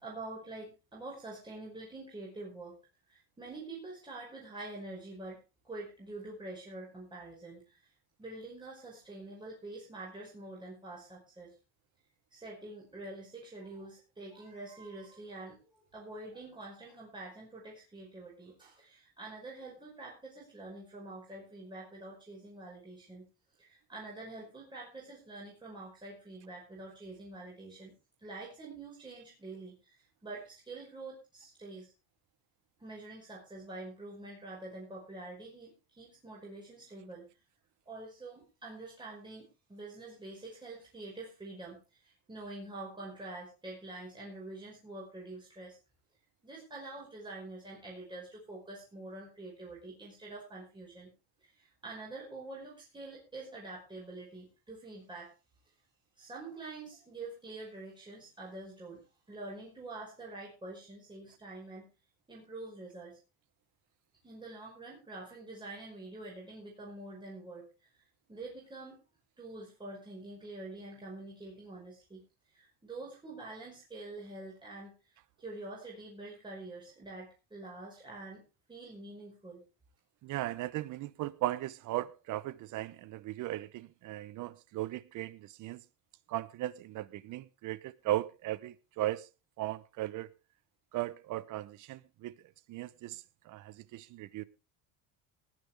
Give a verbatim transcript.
about like about sustainability in creative work. Many people start with high energy but quit due to pressure or comparison. Building a sustainable pace matters more than fast success. Setting realistic schedules, taking rest seriously, and avoiding constant comparison protects creativity. Another helpful practice is learning from outside feedback without chasing validation. Another helpful practice is learning from outside feedback without chasing validation. Likes and views change daily, but skill growth stays. Measuring success by improvement rather than popularity he- keeps motivation stable. Also, understanding business basics helps creative freedom. Knowing how contracts, deadlines, and revisions work reduce stress. This allows designers and editors to focus more on creativity instead of confusion. Another overlooked skill is adaptability to feedback. Some clients give clear directions, others don't. Learning to ask the right question saves time and improves results. In the long run, graphic design and video editing become more than work. They become tools for thinking clearly and communicating honestly. Those who balance skill, health, and curiosity build careers that last and feel meaningful. Yeah, another meaningful point is how graphic design and the video editing, uh, you know, slowly train the scenes. Confidence in the beginning, creators doubt every choice, font, color, cut, or transition. With experience, this uh, hesitation reduces.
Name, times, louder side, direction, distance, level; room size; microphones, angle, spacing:
voice 1, 0.0-2.8 3.1-5.4 5.6-7.8 8.2-11.5 12.3-23.3 23.6-27.9 28.2-29.9 30.2-31.9 32.8-37.3 37.9-41.8 42.0-45.8 46.4-51.1 51.4-55.3 56.2-59.0 59.3-61.9 62.3-63.2 64.2-67.6 68.3-69.0 69.4-72.2 72.5-74.9 75.4-78.4 78.7-79.6, right 2 dB, 10° right, 5.4 m, -46 dB
voice 2, 80.2-85.8 86.3-89.3 89.6-90.3 90.9-92.3 92.7-94.4, right 15 dB, 55° right, 1.0 m, -37 dB
19.0 x 10.5 x 3.5 m
cardioid pair, 145°, 36 cm